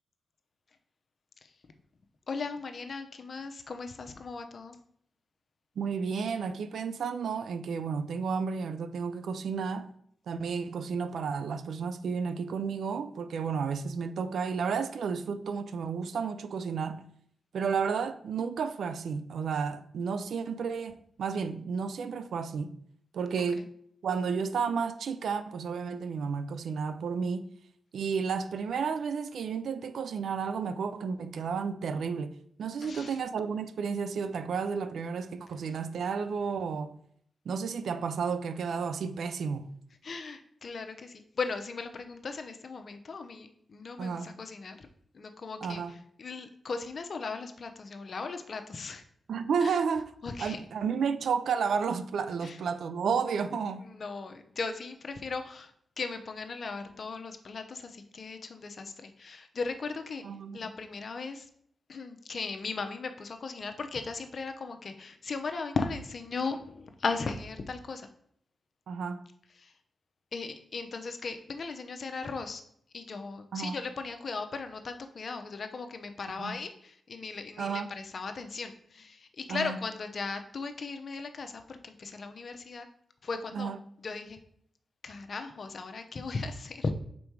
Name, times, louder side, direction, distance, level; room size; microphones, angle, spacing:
voice 1, 2.3-4.8 32.8-33.2 40.0-44.9 45.1-49.0 49.6-49.8 50.2-50.6 52.4-52.6 53.8-55.7 56.0-60.2 60.5-61.5 61.9-68.1 69.6-69.7 70.3-72.6 72.9-82.9 83.2-83.7 84.0-84.4 85.0-86.9, left 4 dB, 60° left, 0.7 m, -37 dB
voice 2, 5.8-9.9 10.3-17.0 17.5-22.7 23.1-23.6 24.0-27.5 27.9-37.0 37.5-39.7 44.0-44.3 45.6-46.0 49.3-50.1 50.4-53.9 60.2-60.6 68.9-69.2 73.5-73.8 76.4-76.6 77.6-77.9 79.5-79.8 83.5-83.8, right 6 dB, 80° right, 0.4 m, -32 dB
5.1 x 4.6 x 4.6 m
supercardioid pair, 45°, 0 cm